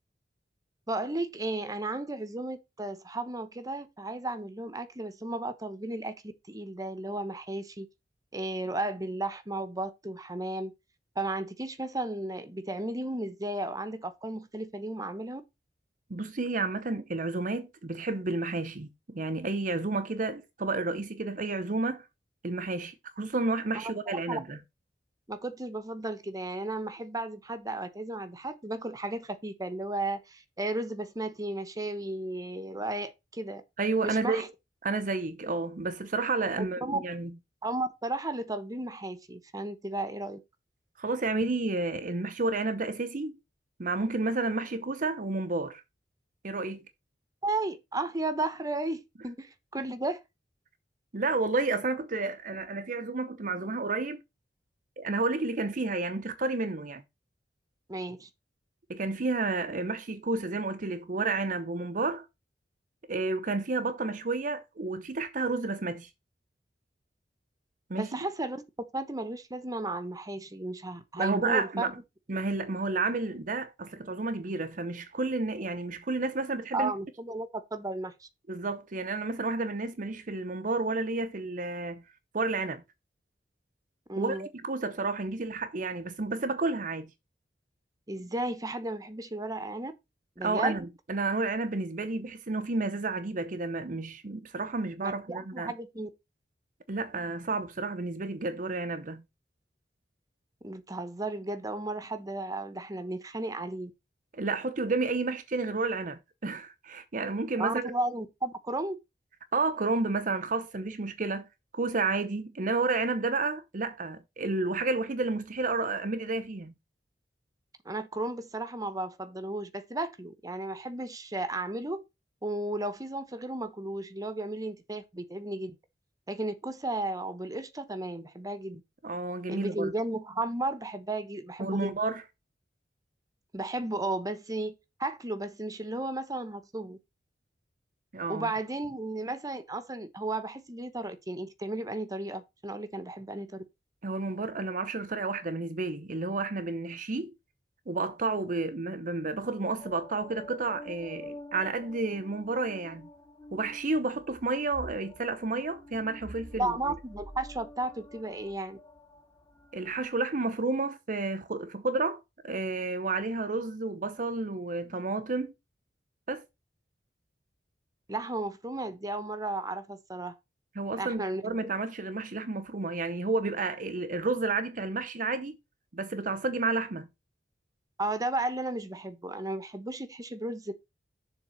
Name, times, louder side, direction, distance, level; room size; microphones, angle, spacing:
voice 1, 0.9-7.9 8.3-10.7 11.2-15.4 23.7-23.9 24.3-24.4 25.3-33.6 34.0-34.5 36.6-37.0 37.6-40.4 47.4-50.2 57.9-58.3 68.0-68.6 68.9-71.8 76.7-78.3 84.1-84.5 88.1-89.9 90.4-90.8 95.0-96.1 100.6-103.9 107.6-109.0 117.8-122.0 122.4-125.7 126.3-128.8 129.5-131.9 133.5-134.7 135.0-137.0 138.3-143.6 156.6-158.8 168.1-170.3 171.0-171.7 178.0-180.7, right 2 dB, 20° right, 1.0 m, -34 dB
voice 2, 16.1-22.1 22.4-24.6 33.8-34.5 34.8-37.3 41.0-43.4 43.8-45.8 46.4-46.8 51.1-54.2 55.0-57.0 58.9-62.3 63.1-66.1 67.9-68.2 71.2-71.9 72.3-76.9 78.5-82.0 82.3-82.8 84.2-87.1 90.4-95.7 96.9-99.2 104.3-107.9 109.5-111.5 111.7-116.7 129.0-129.9 131.6-132.2 138.1-138.5 144.0-147.3 147.9-153.1 153.5-156.7 159.7-165.5 166.3-166.4 170.8-175.6 175.9-177.1, right 3 dB, 50° right, 0.7 m, -31 dB
sound 1, 149.8-160.1, left 1 dB, 20° left, 1.6 m, -48 dB
7.1 x 3.7 x 6.3 m
head